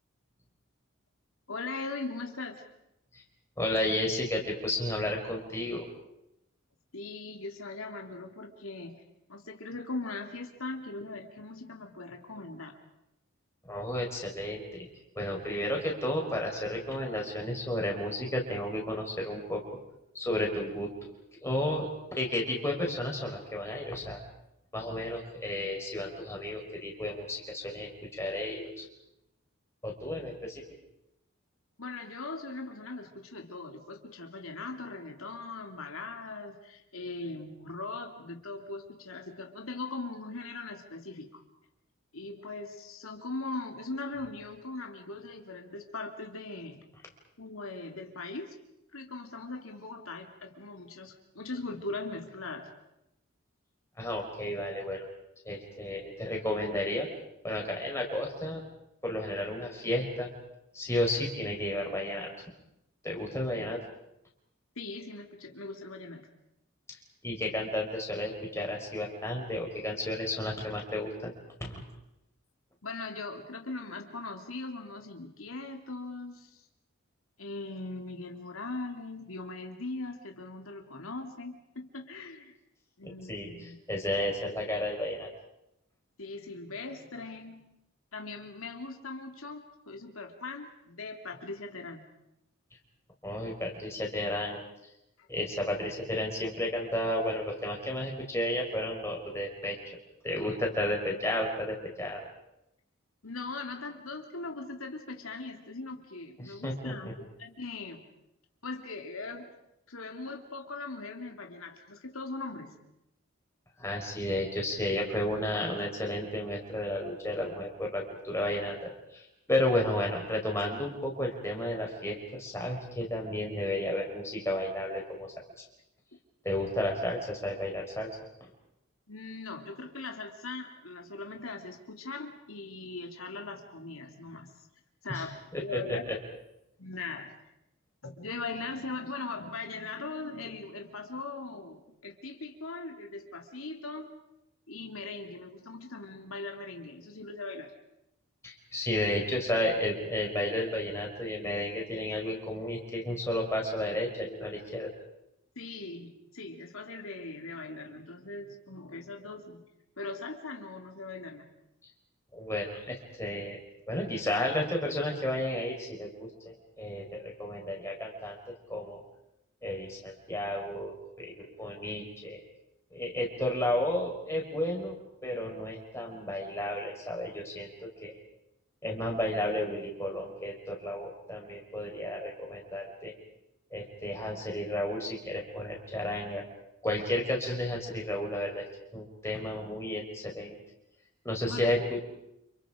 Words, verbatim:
Hola Edwin, ¿cómo estás? Hola Jessica, te puse a hablar contigo. Sí, yo estaba llamándolo porque, no sé, quiero hacer como una fiesta, quiero saber qué música me puede recomendar. Oh, excelente. Bueno, primero que todo, para hacer recomendaciones sobre música, tengo que conocer un poco sobre tus gustos. O de qué tipo de personas son las que van a ir. O sea, más o menos, eh, si van tus amigos, qué tipo de música suelen escuchar ellos. O tú en específico. Bueno, yo soy una persona que escucho de todo, yo puedo escuchar vallenato, reggaetón, baladas, eh, rock, de todo puedo escuchar, así que no tengo como un género en específico. Y pues son como, es una reunión con amigos de diferentes partes de, como de- del país, porque como estamos aquí en Bogotá hay, hay como muchas, muchas culturas mezcladas. Ah, ok, vale, bueno. Este, te recomendaría, bueno, acá en la costa, por lo general una fiesta, sí o sí tiene que llevar vallenato. ¿Te gusta el vallenato? Sí, sí me escuché, me gusta el vallenato. ¿Y qué cantante sueles escuchar así bastante o qué canciones son las que más te gustan? Bueno, yo creo que los más conocidos son Los Inquietos, eh, Miguel Morales, Diomedes Díaz, que todo el mundo lo conoce. Sí, Mm, esa, esa es la cara del vallenato. sí, Silvestre. También me gusta mucho, soy súper fan de Patricia Terán. Uy, Patricia Terán. Esa Patricia Terán siempre cantaba, bueno, los temas que más escuché de ella fueron los, los de despecho. ¿Te gusta estar despechado, estar despechada? No, no tanto, no es que me guste estar despechada ni este, sino que me gusta, me gusta que, pues que eh, se ve muy poco la mujer en el vallenato, más que todos son hombres. Ah, sí, de hecho, sí, ella fue una, una excelente maestra de la lucha de la mujer por la cultura vallenata. Pero bueno, bueno, retomando un poco el tema de la fiesta, sabes que también debería haber música bailable como salsa. ¿Te gusta la salsa? ¿Sabes bailar salsa? No, yo creo que la salsa la solamente la sé escuchar y echarla a las comidas, no más. O sea, de bailar, nada. De bailar, sé ba- bueno, ba- vallenato, el, el paso, el típico, el, el despacito y merengue. Me gusta mucho también bailar merengue, eso sí lo sé bailar. Sí, de hecho, ¿sabes? El, el baile del vallenato y el merengue tienen algo en común y es que es un solo paso a la derecha y uno a la izquierda. Sí, sí, es fácil de, de bailarlo, entonces como que esas dos sí. Pero salsa no, no sé bailarla. Bueno, este, bueno, quizás al resto de personas que vayan a ir, si les guste, eh, les recomendaría cantantes como Eddie Santiago, el grupo Nietzsche. Eh, Héctor Lavoe es bueno, pero no es tan bailable, ¿sabes? Yo siento que es más bailable Willy Colón que Héctor Lavoe. También podría recomendarte este, Hansel y Raúl si quieres poner charanga. Cualquier canción de Hansel y Raúl, la verdad es que es un tema muy excelente. No sé si has Bueno, escuchado.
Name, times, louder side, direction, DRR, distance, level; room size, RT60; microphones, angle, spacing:
voice 1, 1.5-2.7 6.9-9.0 9.3-12.8 31.8-41.4 42.1-46.8 47.4-48.6 48.9-52.7 63.5-63.7 64.8-66.3 72.8-76.6 77.4-82.5 83.0-83.8 86.2-87.7 88.1-92.0 103.2-108.0 108.6-109.5 109.9-112.8 129.1-134.5 135.0-136.1 136.8-137.3 138.0-144.1 144.7-147.7 155.6-159.7 160.0-161.5 191.5-191.9, left 3 dB, 85° left, 3 dB, 2.7 m, -40 dB
voice 2, 3.6-5.9 13.6-14.9 15.1-19.6 20.1-21.1 21.4-24.2 24.7-28.9 29.8-30.6 54.0-55.1 55.4-57.1 57.4-58.6 59.0-60.3 60.7-62.3 63.0-63.8 66.9-67.0 67.2-71.3 71.6-71.8 83.0-85.3 93.2-94.6 95.3-99.8 100.2-102.3 106.4-107.1 113.8-125.7 126.4-128.1 135.1-135.2 135.5-136.2 148.4-154.9 162.3-163.6 163.9-169.0 169.6-172.4 172.9-178.2 178.8-183.1 183.7-186.4 186.8-188.7 188.9-190.6 191.2-192.0, left 1 dB, 15° left, -1 dB, 4.8 m, -32 dB
30.0 x 28.0 x 5.0 m, 0.85 s
head